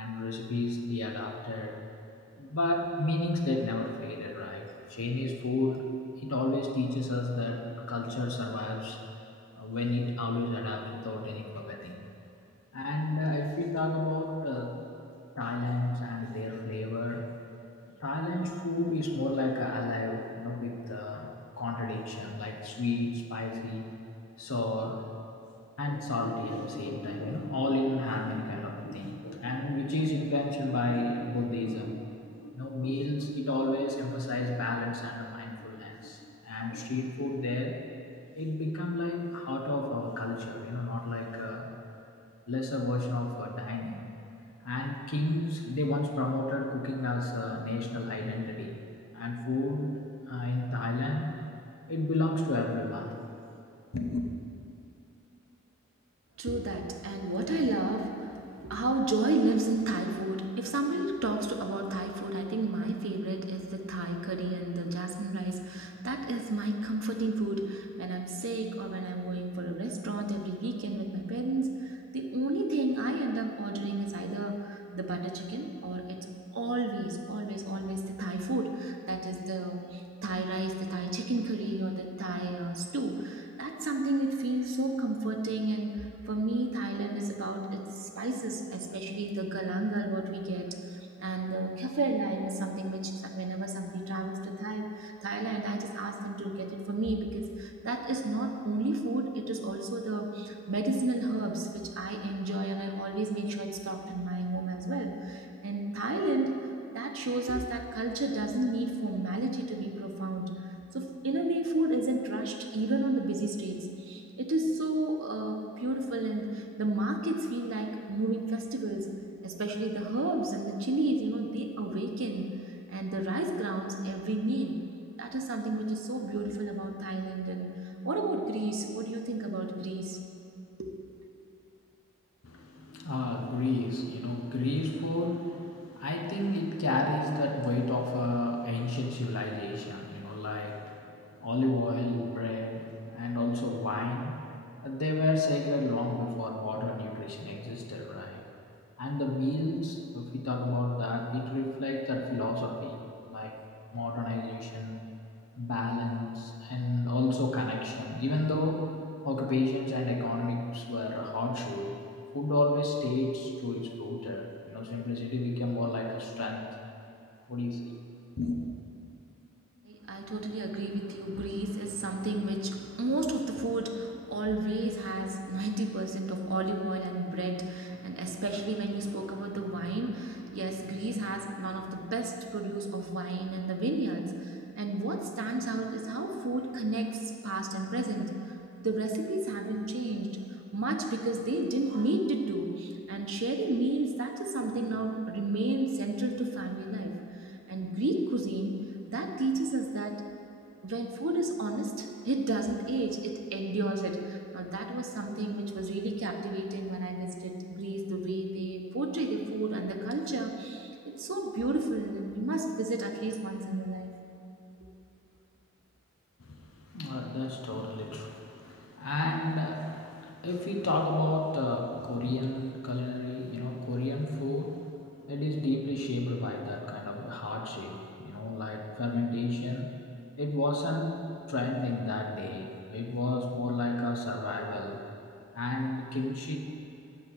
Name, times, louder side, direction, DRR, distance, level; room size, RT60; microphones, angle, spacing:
voice 1, 0.0-1.8 2.4-9.0 9.6-12.1 12.7-14.7 15.3-17.3 18.0-21.3 21.6-23.9 24.4-25.0 25.8-37.8 38.3-41.7 42.5-44.1 44.6-48.8 49.1-51.4 51.9-53.2 53.9-54.3 132.4-141.1 141.4-144.5 144.8-148.4 149.0-153.0 153.3-153.6 153.9-155.0 155.6-158.9 159.2-162.0 162.3-166.7 167.5-167.9 168.4-168.6 216.9-224.9 225.2-230.0 230.4-235.0 235.5-236.6, left 2 dB, 90° left, 4 dB, 1.0 m, -32 dB
voice 2, 56.4-76.2 76.5-106.5 106.9-110.5 110.9-119.1 119.4-124.8 125.2-130.2 130.8-131.0 169.8-188.4 188.8-190.4 190.7-197.1 197.4-198.8 199.1-200.1 200.8-214.1, right 2 dB, 70° right, 4 dB, 0.9 m, -32 dB
8.7 x 6.5 x 7.4 m, 2.8 s
head